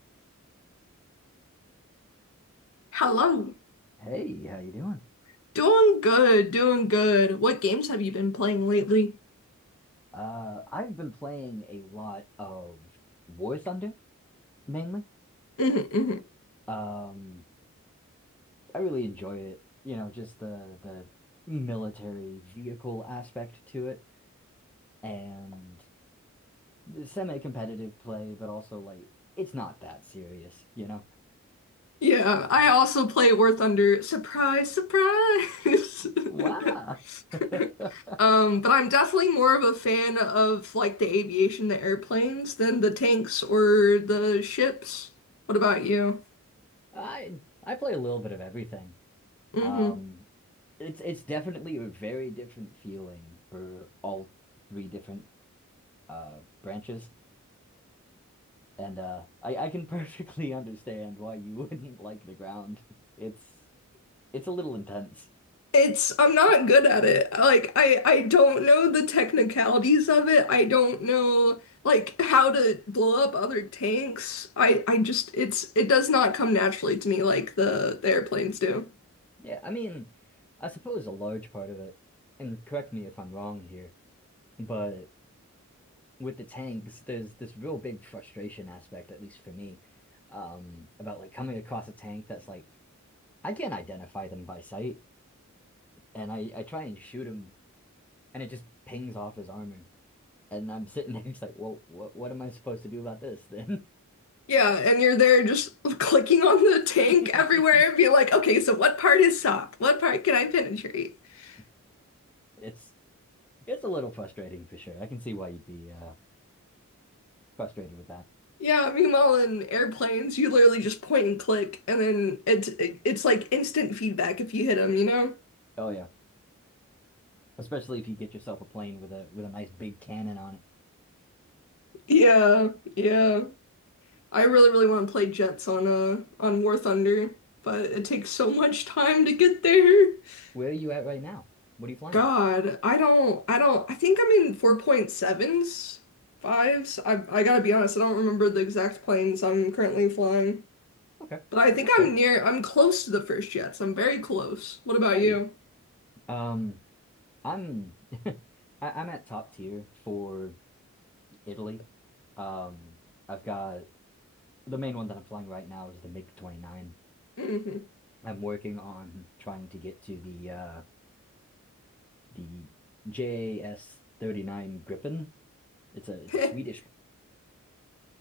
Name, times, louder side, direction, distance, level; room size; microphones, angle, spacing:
voice 1, 2.9-3.5 5.5-9.1 15.6-16.2 32.0-36.7 37.6-37.7 38.2-45.1 45.5-46.2 49.5-49.9 65.7-71.6 71.8-78.9 104.5-111.1 111.4-111.5 118.6-125.3 132.1-133.5 134.3-137.3 137.6-140.5 142.1-146.0 146.4-150.6 151.5-155.5 167.4-167.8 176.3-176.5, left 3 dB, 70° left, 0.5 m, -22 dB
voice 2, 4.0-5.0 10.1-12.9 13.3-13.9 14.7-15.1 16.7-17.4 18.7-19.6 19.8-21.1 21.5-24.0 25.0-25.8 26.9-29.1 29.4-31.0 36.3-37.0 37.3-38.2 46.9-48.9 49.6-50.2 50.8-54.3 54.7-55.2 56.1-57.1 58.8-62.8 63.2-63.5 64.3-65.3 79.4-80.1 80.6-81.9 82.4-83.9 84.6-85.1 86.2-89.8 90.3-92.6 93.4-95.0 96.1-97.5 98.3-99.8 100.5-103.8 107.2-107.8 112.6-112.9 113.7-116.1 117.6-118.2 125.8-126.1 127.6-130.6 140.5-141.4 141.8-142.2 151.3-151.4 152.0-152.1 155.1-155.4 156.3-156.8 157.4-158.4 158.8-160.6 161.5-161.8 162.4-163.0 163.3-163.9 164.7-166.9 168.2-170.8 172.3-172.7 173.0-175.3 175.9-176.9, equal, 5° left, 0.4 m, -37 dB
2.4 x 2.2 x 3.9 m
head